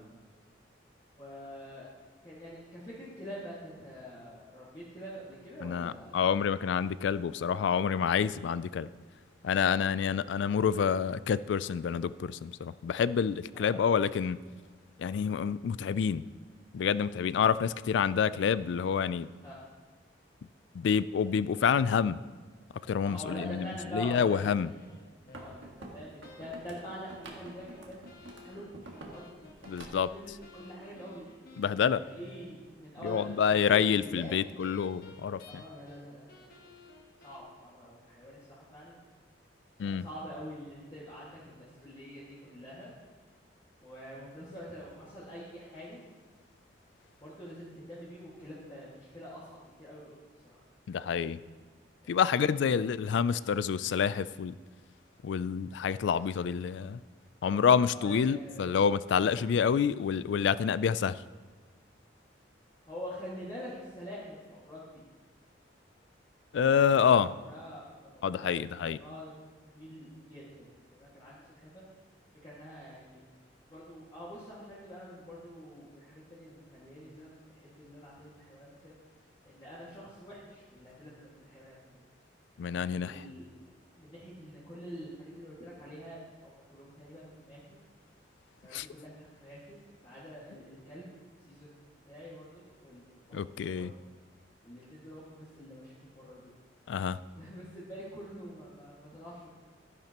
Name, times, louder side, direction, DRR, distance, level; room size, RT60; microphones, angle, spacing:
voice 1, 1.2-1.9 2.2-6.3 13.5-13.8 19.4-19.6 23.0-24.7 25.4-28.1 28.4-31.3 31.8-34.3 35.5-36.7 37.2-39.0 39.8-42.9 43.8-46.0 47.2-50.2 50.4-50.6 52.0-52.8 56.0-56.4 57.9-58.8 62.9-65.1 66.5-69.3 69.6-71.8 72.4-73.2 73.7-78.9 79.4-82.1 82.7-83.5 84.0-87.8 88.6-89.8 90.0-91.1 91.4-91.8 92.1-93.4 93.7-94.0 94.6-96.5 97.3-99.5, equal, 25° left, -9 dB, 2.0 m, -46 dB
voice 2, 5.6-8.9 9.4-14.4 15.0-16.2 16.7-19.3 20.7-22.2 22.9-24.7 29.7-30.1 31.6-32.0 33.0-35.6 39.8-40.1 50.9-51.4 52.1-54.6 55.2-57.0 57.4-61.2 66.5-67.3 68.2-69.0 82.6-83.2 88.7-88.9 93.3-93.9 96.9-97.2, left 7 dB, 75° left, 17 dB, 0.3 m, -28 dB
trumpet game over baby, 23.1-25.8 26.2-32.7 33.0-36.0 36.3-37.4, left 2 dB, 50° left, 1.1 m, -55 dB
sound 1, 25.2-29.2 29.5-30.4, right 2 dB, 90° right, 1.6 m, -48 dB
12.0 x 11.0 x 3.0 m, 1.4 s
head